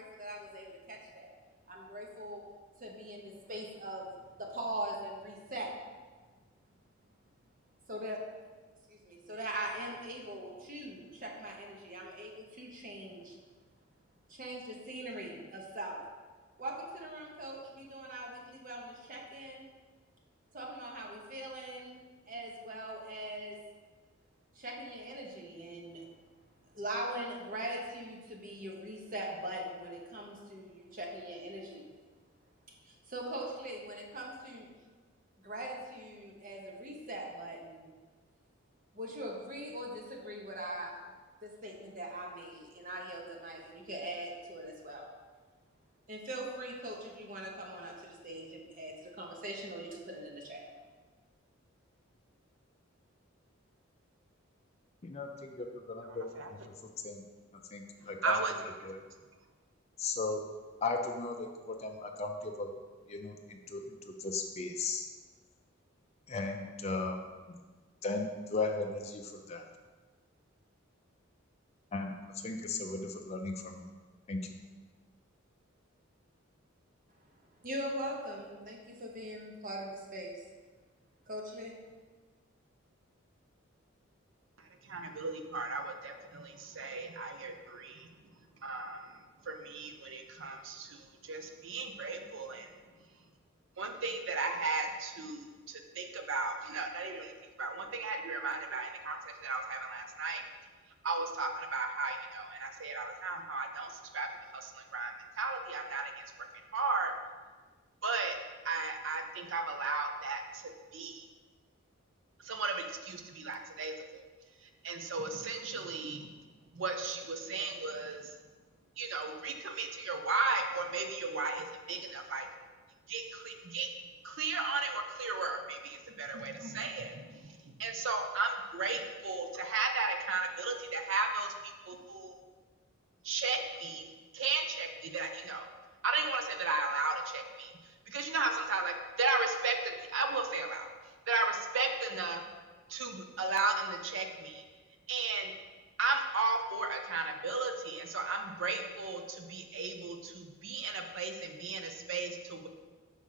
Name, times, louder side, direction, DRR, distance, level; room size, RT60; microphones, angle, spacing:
voice 1, 0.0-1.3 1.7-2.4 2.8-5.7 7.9-8.2 8.9-13.4 14.3-16.0 16.6-19.6 20.5-23.6 24.5-26.0 26.7-31.8 32.8-34.7 35.4-37.9 38.9-40.9 41.4-45.0 46.1-50.6 77.6-80.4 81.3-81.8, right 1 dB, 40° right, -1 dB, 1.1 m, -41 dB
voice 2, 55.0-56.6 57.0-57.2 57.7-58.4 58.8-59.0 60.0-60.4 60.8-62.7 63.1-65.1 66.3-67.2 68.0-69.6 71.9-72.1 72.4-73.8 74.3-74.4, left 3 dB, 30° left, 2 dB, 0.4 m, -36 dB
voice 3, 56.0-56.5 58.2-58.5 84.8-88.1 88.6-89.2 89.4-92.7 93.8-97.3 97.6-100.4 101.0-106.2 106.7-107.1 108.0-108.4 108.6-111.3 112.4-114.2 114.8-116.3 116.7-118.3 119.0-122.5 123.1-123.9 124.2-132.4 133.2-134.1 134.3-135.7 136.0-137.7 138.1-140.9 141.3-142.4 142.9-144.6 145.1-145.5 146.0-152.7, right 3 dB, 65° right, 6 dB, 0.6 m, -35 dB
6.2 x 3.6 x 5.6 m, 1.4 s
head